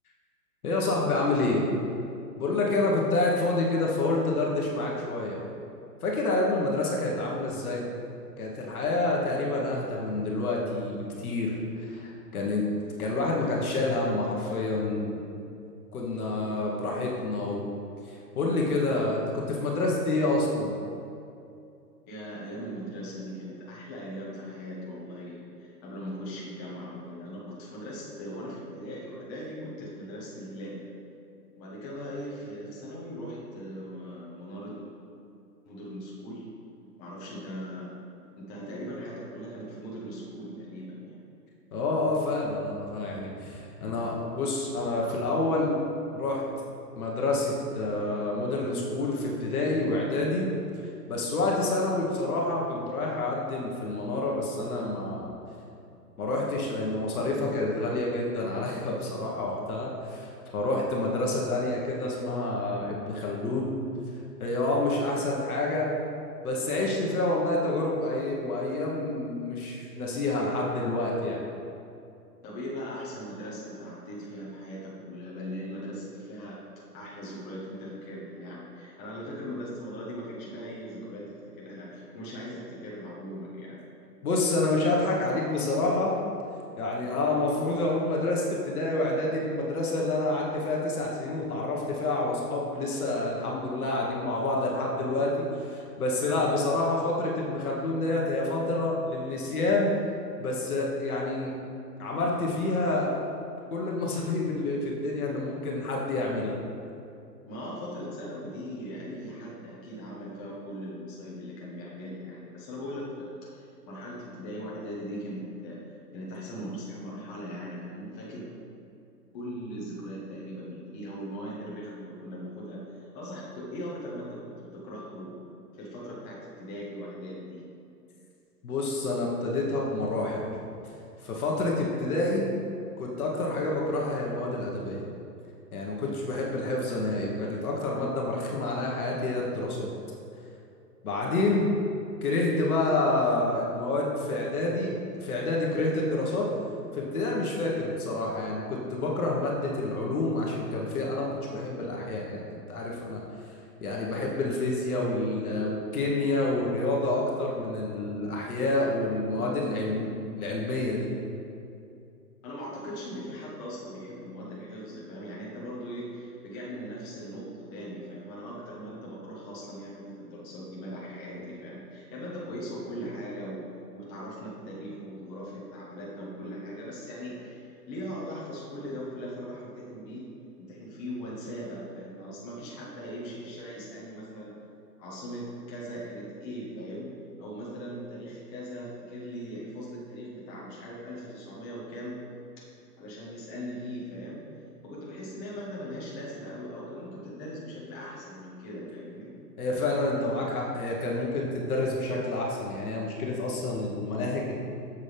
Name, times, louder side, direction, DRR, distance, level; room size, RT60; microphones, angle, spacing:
voice 1, 0.6-1.7 2.4-5.4 6.0-7.8 8.4-12.6 13.0-15.2 15.9-17.7 18.1-20.8 41.7-45.8 46.1-46.4 47.0-50.5 51.1-55.3 56.2-63.8 64.4-65.9 66.4-71.4 84.2-86.2 86.8-99.9 100.4-101.5 102.0-103.1 103.7-106.6 128.6-130.4 131.2-132.5 133.0-135.0 135.7-139.9 141.0-141.7 142.2-146.5 146.9-153.2 153.8-160.1 160.4-161.1 199.6-204.5, left 2 dB, 60° left, -2 dB, 1.6 m, -28 dB
voice 2, 22.1-30.8 31.6-34.8 35.6-36.5 37.0-37.9 38.4-41.2 72.4-76.6 76.9-83.8 107.4-115.8 116.1-118.5 119.3-125.3 125.7-127.6 162.4-173.7 173.9-180.3 180.6-184.6 185.0-187.1 187.4-192.2 193.0-194.4 194.8-199.3, equal, 25° left, -6 dB, 1.5 m, -39 dB
8.1 x 7.5 x 3.5 m, 2.6 s
hypercardioid pair, 145°, 49 cm